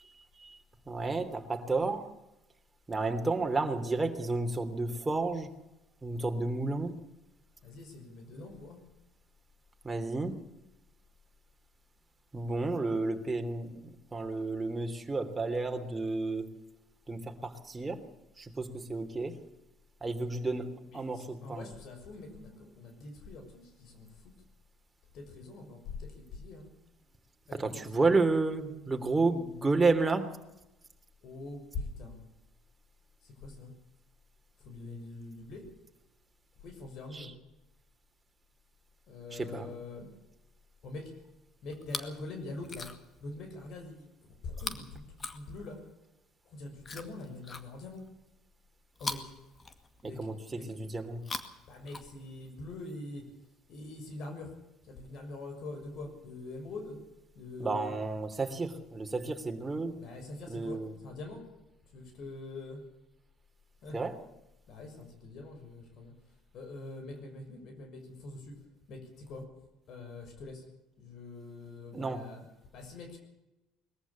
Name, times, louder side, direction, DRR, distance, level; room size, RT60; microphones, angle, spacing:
voice 1, 0.1-0.6 0.9-2.1 2.9-5.5 6.0-6.9 9.8-10.4 12.3-16.5 17.1-18.0 18.4-19.4 20.0-21.7 27.6-30.3 37.1-37.3 39.3-39.7 50.0-51.2 57.6-60.0 60.5-60.9 63.9-64.2 71.9-72.2, right 3 dB, 20° right, 5 dB, 3.2 m, -31 dB
voice 2, 7.6-8.8 20.9-24.1 25.1-26.7 27.5-28.0 31.2-32.2 33.2-33.7 34.6-35.7 36.6-37.3 39.1-40.1 40.8-41.1 41.6-42.9 43.2-45.0 45.3-45.8 46.5-48.1 49.0-49.3 50.0-50.2 50.5-50.9 51.7-53.3 53.7-54.5 54.8-57.0 57.3-57.9 59.9-61.4 61.9-62.8 63.8-64.0 64.7-66.1 66.5-68.6 68.9-69.5 69.9-70.6 71.0-72.4 72.7-73.2, left 3 dB, 60° left, 5 dB, 6.6 m, -44 dB
Chewing mastication, 41.7-42.2 42.6-43.2 44.5-45.9 46.8-48.1 48.9-50.2 51.1-52.5 53.4-53.5, left 4 dB, 30° left, 2.1 m, -42 dB
21.5 x 14.5 x 8.6 m, 0.95 s
supercardioid pair, 80°, 0 cm